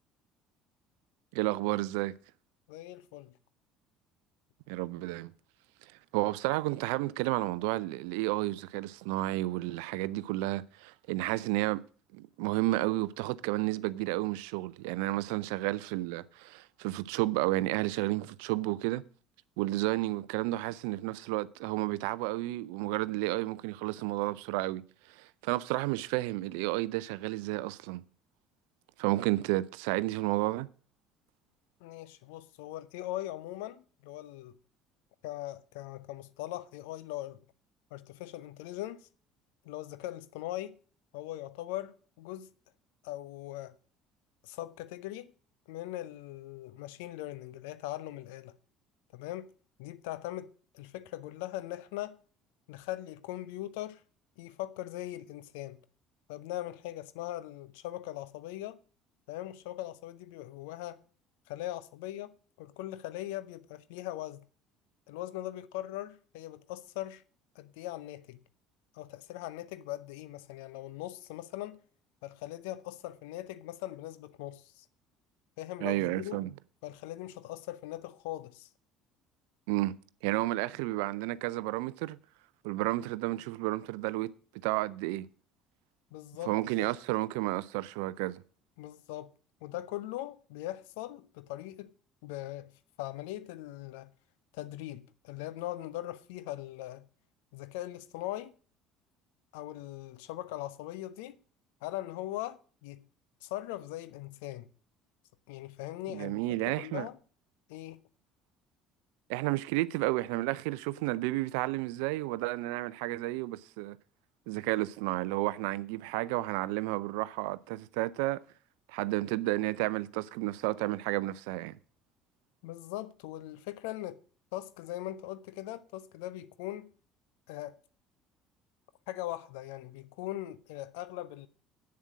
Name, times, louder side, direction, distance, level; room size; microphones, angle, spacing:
voice 1, 1.3-2.1 4.7-5.3 6.1-11.8 12.1-19.0 19.6-24.8 25.2-28.0 29.0-30.7 75.8-76.5 79.7-80.0 80.2-82.2 82.6-84.3 84.6-85.3 86.5-88.4 106.1-107.1 109.3-114.0 114.5-118.4 118.9-121.8, right 18 dB, 70° right, 0.4 m, -31 dB
voice 2, 2.7-3.4 31.8-34.6 35.2-37.4 37.9-39.1 39.6-40.8 41.1-42.5 43.0-43.8 44.4-45.3 45.7-48.6 49.1-49.5 49.8-52.2 52.7-54.0 54.4-55.8 56.3-58.8 59.3-61.0 61.5-64.5 65.1-67.2 67.5-68.4 68.9-71.8 72.2-74.9 75.6-76.4 76.8-78.7 86.1-86.9 88.8-89.3 89.6-91.9 92.2-94.1 94.5-97.1 97.5-98.6 99.5-101.4 101.8-103.1 103.4-104.7 105.5-106.4 106.7-107.2 107.7-108.0 122.6-124.2 124.5-126.9 127.5-127.8 129.1-131.5, left 15 dB, 70° left, 0.6 m, -40 dB
8.6 x 7.2 x 7.4 m
figure-of-eight pair, 60°, 0 cm